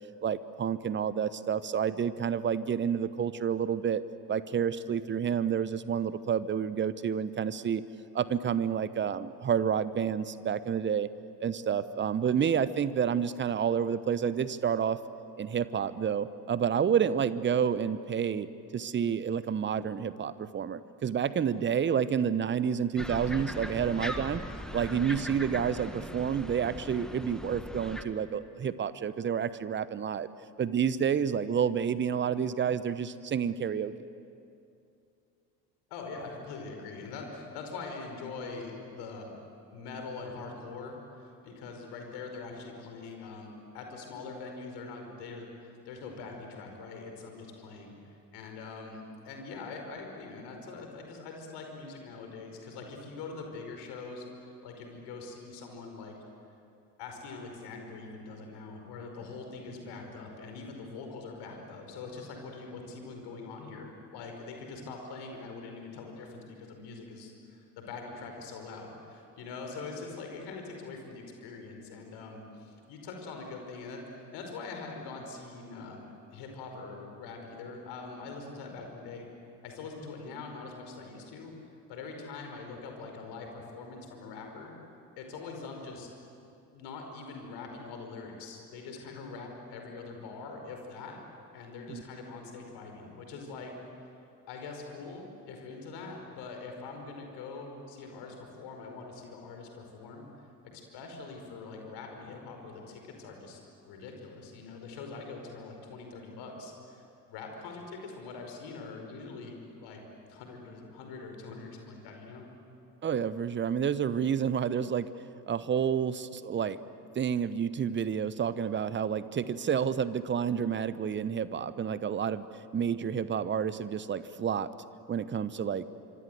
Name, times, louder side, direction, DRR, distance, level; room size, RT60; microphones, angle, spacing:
voice 1, 0.2-4.0 4.3-7.8 8.1-11.1 11.4-15.0 15.4-18.5 18.7-24.4 24.7-30.3 30.6-33.9 91.9-92.0 113.0-115.1 115.5-116.8 117.1-122.5 122.7-124.7 125.1-125.9, right 8 dB, 25° right, 16 dB, 1.0 m, -29 dB
sound 1, 23.0-28.0, equal, ahead, 1.7 m, -39 dB
voice 2, 35.9-39.3 39.7-56.1 57.0-79.3 79.6-81.5 81.9-84.7 85.2-86.1 86.7-91.2 91.5-93.7 94.5-100.3 100.7-103.6 103.8-110.0 110.3-112.4, left 4 dB, 55° left, 3 dB, 5.1 m, -43 dB
26.0 x 25.0 x 8.0 m, 2.6 s
figure-of-eight pair, 60°, 49 cm